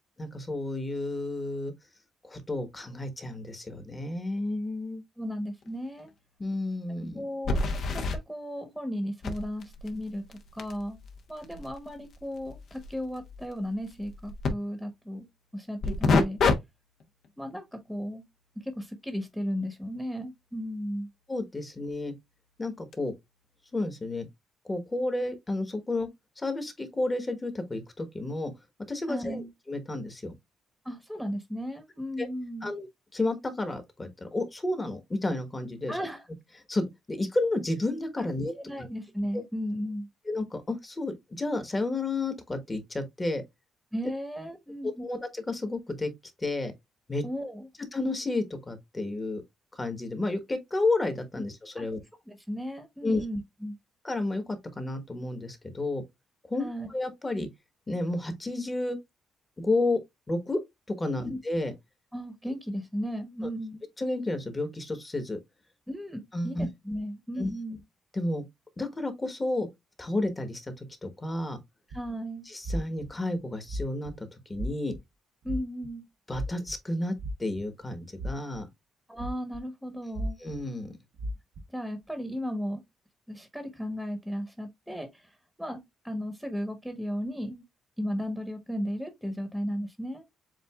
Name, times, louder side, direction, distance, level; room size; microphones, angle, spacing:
voice 1, 0.2-1.7 2.2-5.0 6.4-7.2 21.3-22.1 22.6-23.1 23.7-24.3 24.6-26.1 26.4-28.5 28.9-30.3 32.2-32.3 32.6-32.9 33.1-36.0 36.7-38.5 40.3-43.4 45.0-46.1 46.4-46.7 47.1-47.2 47.9-49.4 49.8-52.0 53.0-53.2 54.0-56.0 56.4-57.5 57.9-59.0 59.6-60.0 60.3-60.6 60.9-61.7 64.0-65.4 66.3-66.7 67.4-67.5 68.1-68.4 68.8-69.7 70.0-71.6 72.5-74.9 76.3-78.7 80.4-81.0, left 2 dB, 20° left, 1.2 m, -31 dB
voice 2, 5.2-6.1 7.2-11.0 11.3-15.3 15.5-16.4 17.4-18.2 18.5-21.1 29.1-29.5 30.8-32.7 35.9-36.3 38.2-38.3 38.6-40.1 43.9-45.0 47.2-47.7 51.3-51.4 51.8-51.9 52.3-53.8 56.6-56.9 61.2-61.4 62.1-63.8 65.9-67.8 71.9-72.5 75.4-76.0 79.1-80.4 81.7-82.8 83.3-87.6 88.0-90.2, equal, ahead, 1.1 m, -35 dB
sound 1, 5.6-5.7 6.1-6.2 7.4-8.2 9.2-14.5 15.8-16.5 17.0-17.3 21.9-22.0 22.9-23.0, left 3 dB, 65° left, 1.0 m, -29 dB
sound 2, 71.9-72.1 72.6-73.1 73.7-74.1 74.5-75.0 75.4-75.9 76.3-76.8 77.2-77.8 78.2-78.6 79.2-79.6 80.1-80.6 81.2-81.6, right 1 dB, 75° right, 0.8 m, -34 dB
7.4 x 2.6 x 2.3 m
cardioid pair, 90°, 0 cm